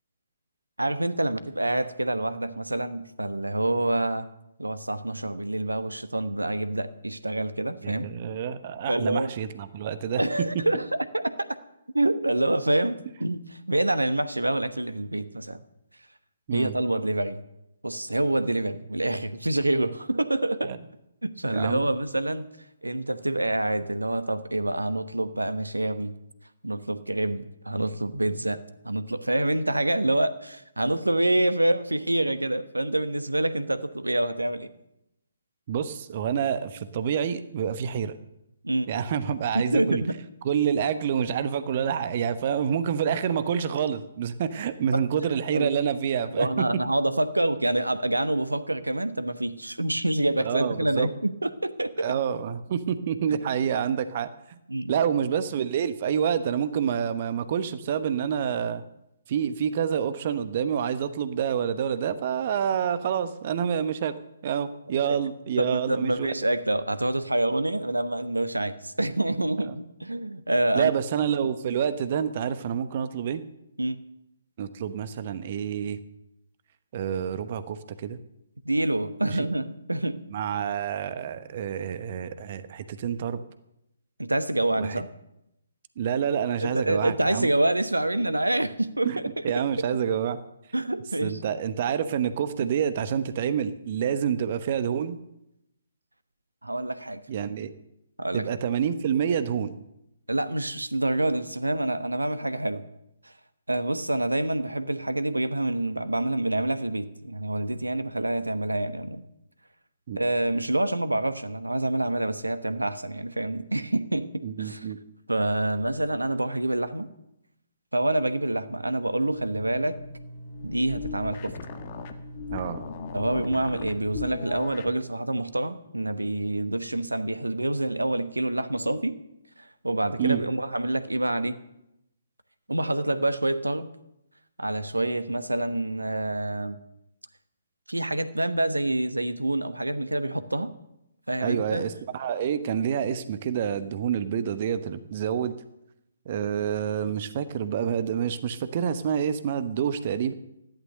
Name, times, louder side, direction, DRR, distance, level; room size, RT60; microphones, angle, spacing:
voice 1, 0.8-4.3 4.6-8.1 8.9-9.3 10.2-11.5 11.9-15.6 16.5-17.4 17.8-20.7 21.2-22.5 22.8-26.1 26.6-28.6 28.8-34.7 38.6-38.9 39.5-40.2 44.9-45.0 45.5-45.7 46.3-52.2 53.3-53.4 54.7-55.0 65.0-65.2 65.6-70.9 73.8-74.0 78.6-80.2 84.2-85.1 86.6-89.1 89.4-89.5 90.7-91.4 92.6-92.7 96.6-97.2 98.2-98.5 100.3-102.8 103.7-109.2 110.1-114.8 115.3-117.1 117.9-120.0 120.6-121.6 123.1-129.2 129.6-131.6 132.7-133.9 134.6-136.8 137.9-140.7 141.3-141.9, right 1 dB, 85° right, 13 dB, 1.1 m, -27 dB
voice 2, 7.8-10.6 16.5-16.8 20.6-20.8 21.5-21.8 35.7-38.2 38.9-40.0 40.4-46.8 50.4-51.1 52.0-54.3 54.9-58.8 59.3-64.1 64.4-66.3 70.7-73.4 74.6-76.0 76.9-78.2 79.2-79.4 80.3-83.4 84.8-85.0 86.0-87.5 89.0-89.2 89.4-90.4 91.2-95.2 97.3-97.7 98.3-99.7 110.1-110.2 114.4-115.0 122.5-122.8 130.2-130.4 141.4-145.6 146.3-150.3, right 8 dB, 40° right, 12 dB, 1.0 m, -27 dB
sound 1, 119.3-125.0, left 4 dB, 35° left, 1.4 m, -38 dB
14.5 x 12.0 x 6.6 m, 0.85 s
figure-of-eight pair, 135°, 0 cm